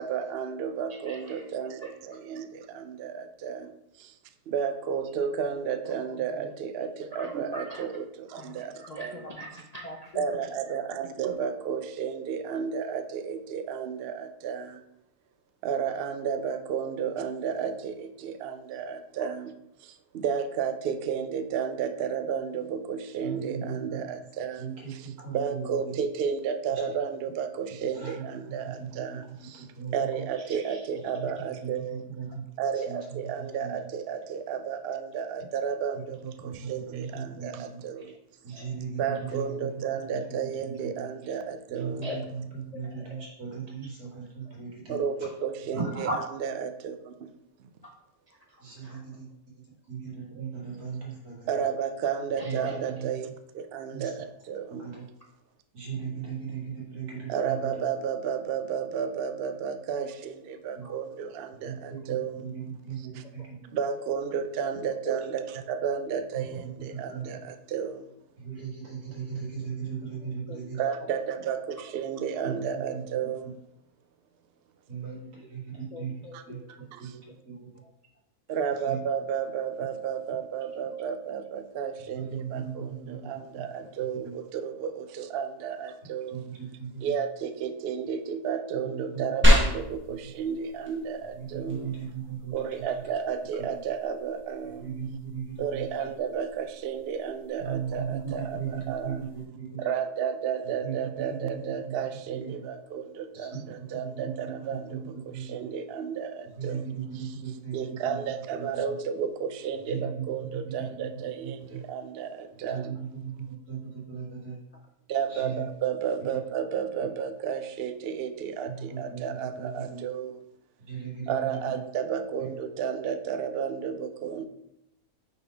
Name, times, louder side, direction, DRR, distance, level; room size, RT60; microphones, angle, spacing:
voice 1, 0.0-3.7 4.0-4.1 4.5-9.1 10.2-14.8 15.6-19.5 19.8-29.7 29.9-32.0 32.6-38.2 38.5-38.6 39.0-42.1 44.9-46.1 46.4-47.3 51.5-54.8 57.3-62.4 63.2-63.3 63.7-65.4 65.7-68.1 70.8-73.5 76.3-76.4 76.9-77.2 78.5-86.4 87.0-91.9 92.5-94.9 95.6-99.2 99.8-105.0 105.3-106.8 107.2-107.3 107.7-112.9 115.1-120.4 121.3-124.5, right 7 dB, 65° right, 8 dB, 0.6 m, -32 dB
voice 2, 1.0-1.5 1.8-1.9 5.8-6.3 7.1-7.9 8.3-10.2 18.7-18.8 19.2-19.3 30.3-30.8 31.9-32.0 38.0-38.1 38.5-38.8 41.2-41.3 41.7-42.2 42.7-43.3 43.8-44.1 44.4-44.6 48.3-49.0 52.4-52.9 60.7-60.9 65.0-65.3 70.2-70.6 71.0-71.1 75.9-76.7 77.5-77.9, left 1 dB, 55° left, 0 dB, 0.4 m, -43 dB
voice 3, 23.2-24.0 24.6-26.0 26.7-26.8 27.8-29.2 29.7-30.3 30.9-31.3 31.6-32.4 32.7-33.7 35.9-37.8 38.4-39.7 40.1-40.4 40.6-41.1 41.7-45.3 45.7-46.2 48.6-49.3 49.9-51.6 52.4-53.1 53.9-54.1 54.7-55.1 55.7-57.8 60.8-60.9 61.5-63.6 66.3-67.4 68.4-70.8 72.4-73.3 74.9-76.1 76.5-76.6 77.0-77.1 77.5-77.6 78.8-79.0 82.0-83.3 83.5-83.6 84.0-84.3 86.3-87.1 88.8-89.2 89.5-89.7 90.1-90.3 91.3-93.0 93.5-93.7 94.8-96.1 97.6-99.9 100.8-101.9 102.3-102.7 103.3-103.5 104.0-105.0 105.3-105.7 106.5-108.2 108.5-109.0 109.9-111.1 111.4-111.8 112.7-114.6 115.3-115.6 116.3-116.4 118.7-120.0 120.8-121.8 122.4-122.5, right 6 dB, 85° right, -3 dB, 2.3 m, -37 dB
sound 1, 89.4-99.4, equal, 10° right, 0.9 m, -30 dB
5.5 x 4.1 x 4.6 m, 0.81 s
omnidirectional pair, 1.6 m